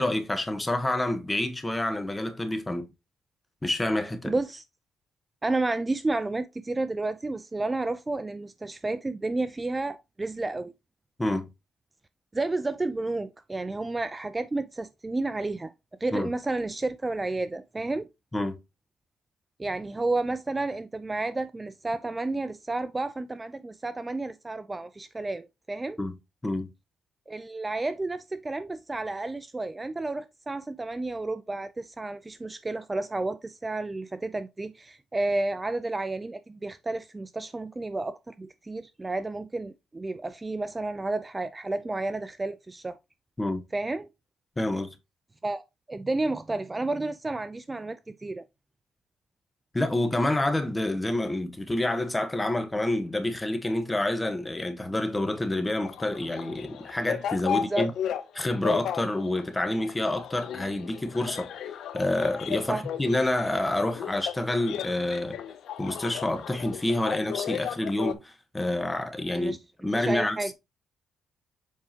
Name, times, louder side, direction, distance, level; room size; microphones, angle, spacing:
voice 1, 0.0-2.9 3.6-4.3 11.2-11.5 16.1-16.3 18.3-18.6 26.0-26.1 26.4-26.7 43.4-43.6 44.6-44.9 49.7-57.9 58.3-65.4 65.8-69.5 69.8-70.4, left 1 dB, 15° left, 1.1 m, -28 dB
voice 2, 4.2-4.6 5.4-10.7 12.3-15.7 16.0-18.1 19.6-26.0 27.3-43.0 43.7-44.1 45.4-45.6 45.9-48.4 57.5-57.9 62.7-62.8 69.3-69.6 70.0-70.5, right 2 dB, 20° right, 0.5 m, -31 dB
sound 1, 55.8-68.1, left 9 dB, 75° left, 0.6 m, -35 dB
7.3 x 4.7 x 2.8 m
cardioid pair, 90°, 0 cm